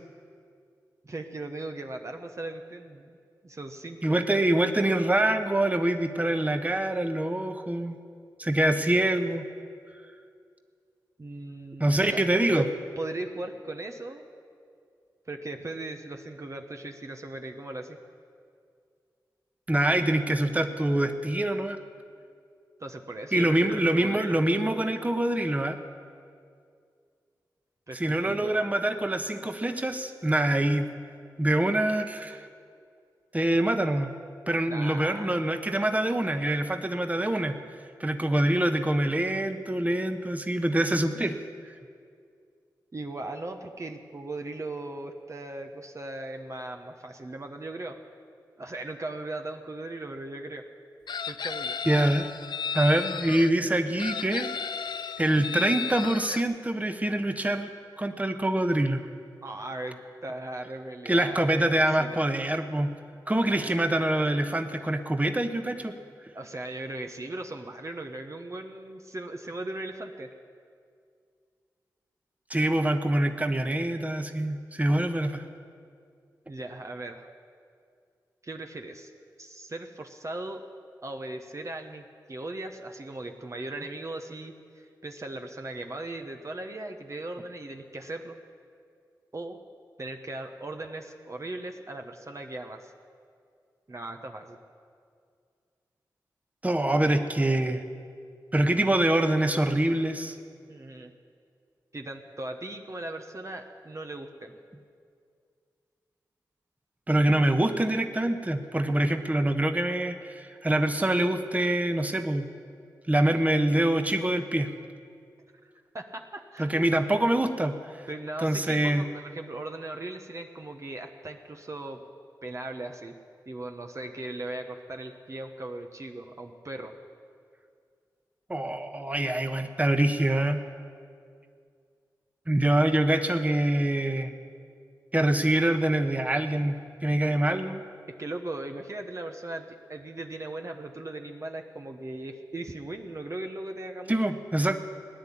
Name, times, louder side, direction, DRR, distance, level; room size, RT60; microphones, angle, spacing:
voice 1, 1.0-3.2 3.4-4.2 11.2-12.7 13.0-14.3 15.3-18.0 22.8-24.3 27.9-28.5 34.6-35.3 42.9-48.0 48.6-50.6 51.3-51.7 59.4-61.4 62.0-62.3 64.8-64.9 66.3-70.3 76.5-77.3 78.4-79.1 79.4-80.6 81.0-88.4 89.3-89.6 90.0-92.9 93.9-94.6 100.7-101.1 101.9-104.5 115.6-115.7 115.9-116.9 118.1-122.0 122.4-123.1 123.5-126.9 138.2-144.2, right 2 dB, 40° right, 4 dB, 1.1 m, -38 dB
voice 2, 4.0-8.0 8.4-9.5 11.8-12.7 19.7-21.8 23.3-25.8 27.9-30.9 31.4-32.4 33.3-34.1 34.5-37.6 38.0-41.4 51.9-52.3 52.7-54.5 55.2-57.7 58.0-59.0 61.0-63.0 63.3-65.9 72.5-75.4 96.6-97.8 98.5-100.4 107.1-112.4 113.1-114.7 116.6-117.8 118.4-119.1 128.5-130.7 132.5-134.3 135.1-137.8 144.1-144.8, right 1 dB, 20° right, 7 dB, 1.2 m, -25 dB
Chicken rooster, 51.1-53.5 54.0-56.4, left 6 dB, 65° left, 0.4 m, -34 dB
16.5 x 9.9 x 8.6 m, 2.3 s
cardioid pair, 40°, 8 cm